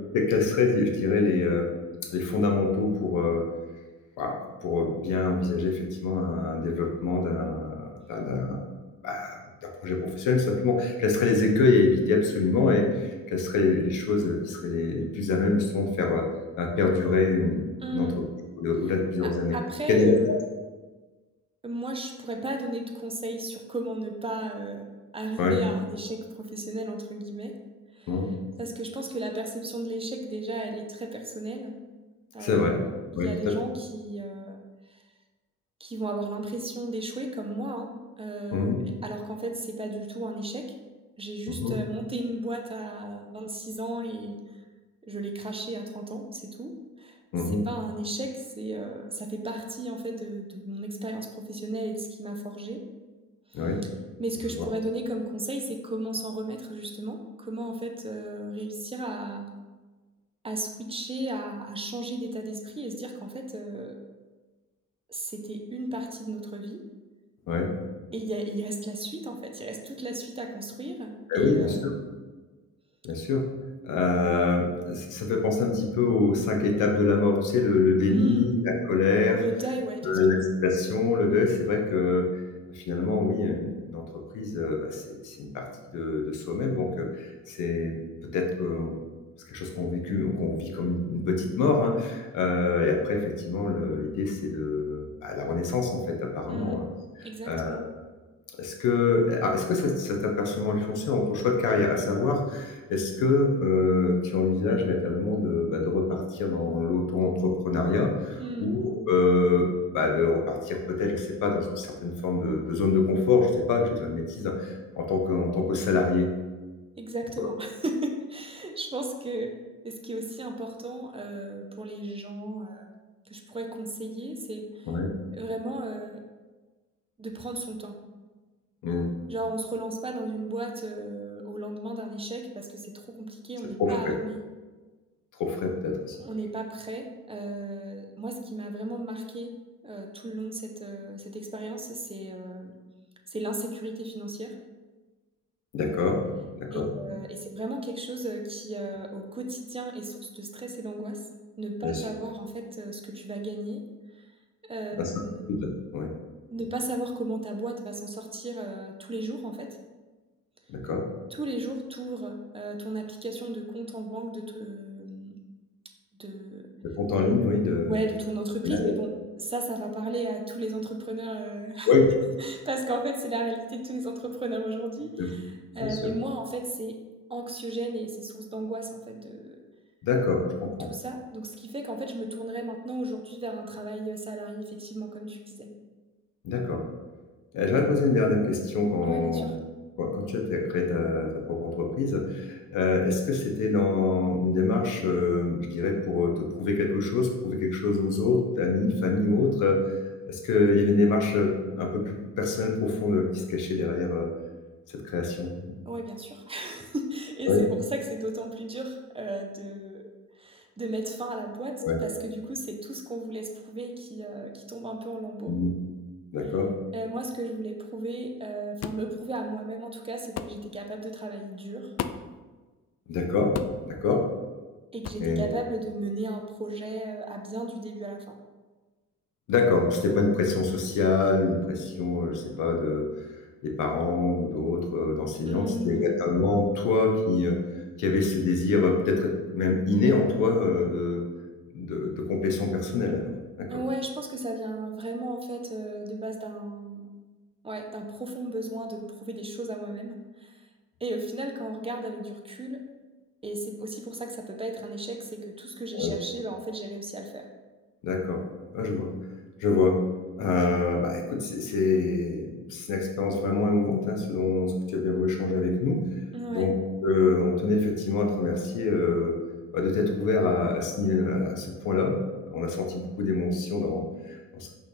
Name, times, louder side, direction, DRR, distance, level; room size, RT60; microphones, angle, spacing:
voice 1, 0.1-1.7 2.1-3.4 4.2-8.6 9.0-9.4 9.8-16.2 16.6-18.1 18.6-19.6 19.9-20.4 25.4-25.6 28.1-28.3 32.4-32.8 33.2-33.5 38.5-38.8 41.5-41.7 47.3-47.6 53.5-53.8 54.6-54.7 67.5-67.7 71.3-71.7 73.0-73.4 73.8-79.4 80.0-82.3 82.7-84.0 84.3-85.6 85.9-88.0 88.3-89.0 89.5-96.8 97.4-97.8 98.6-109.7 109.9-116.3 117.4-117.5 124.9-125.1 128.8-129.1 133.8-134.2 135.4-136.2 145.7-146.9 151.8-152.0 155.0-155.1 155.5-155.6 155.9-156.1 160.7-161.0 167.0-168.0 168.6-168.9 171.9-172.1 175.2-175.3 175.8-176.0 180.0-180.9 186.4-186.8 187.5-189.5 190.0-199.8 200.3-204.3 204.9-205.5 207.5-207.6 211.8-212.0 215.5-215.7 216.3-216.7 223.1-223.5 223.9-224.2 225.2-225.6 229.5-233.1 233.6-237.6 238.0-241.2 241.7-243.3 243.6-243.7 255.9-256.1 258.0-258.4 258.7-259.1 259.6-260.0 260.4-266.0 266.5-266.7 267.0-269.3 269.7-272.1 272.5-274.7, left 4 dB, 85° left, 2 dB, 1.1 m, -25 dB
voice 2, 17.8-18.2 19.2-20.3 21.6-24.8 25.1-27.5 27.9-28.2 28.6-31.7 32.3-34.6 34.9-35.0 35.8-37.9 38.2-40.7 41.2-44.6 45.0-46.7 47.0-47.2 47.5-52.8 53.5-53.7 54.2-59.5 60.4-63.9 65.1-66.8 68.1-72.0 78.1-78.5 79.4-80.2 96.5-96.8 97.2-97.8 108.4-108.7 117.0-119.5 119.8-123.0 123.3-124.9 125.3-126.2 127.2-127.9 129.3-134.4 136.2-139.5 139.8-142.7 143.3-144.6 146.7-151.2 151.6-153.8 154.2-154.3 154.7-155.4 156.5-159.7 161.3-165.3 166.2-166.6 167.9-169.1 169.4-171.9 172.4-177.0 177.3-179.6 180.8-185.7 189.0-189.5 205.8-210.0 210.4-211.8 212.0-215.5 216.9-221.9 224.9-228.3 235.5-236.2 243.7-247.1 247.6-250.7 251.0-252.8 253.4-257.5 266.3-266.7, right 1 dB, 20° right, 3 dB, 0.9 m, -35 dB
sound 1, 218.8-219.1 220.4-220.6 222.0-222.3 223.5-223.9 225.0-225.3, left 9 dB, 60° left, 0.4 m, -33 dB
5.6 x 4.3 x 4.2 m, 1.3 s
cardioid pair, 90°, 30 cm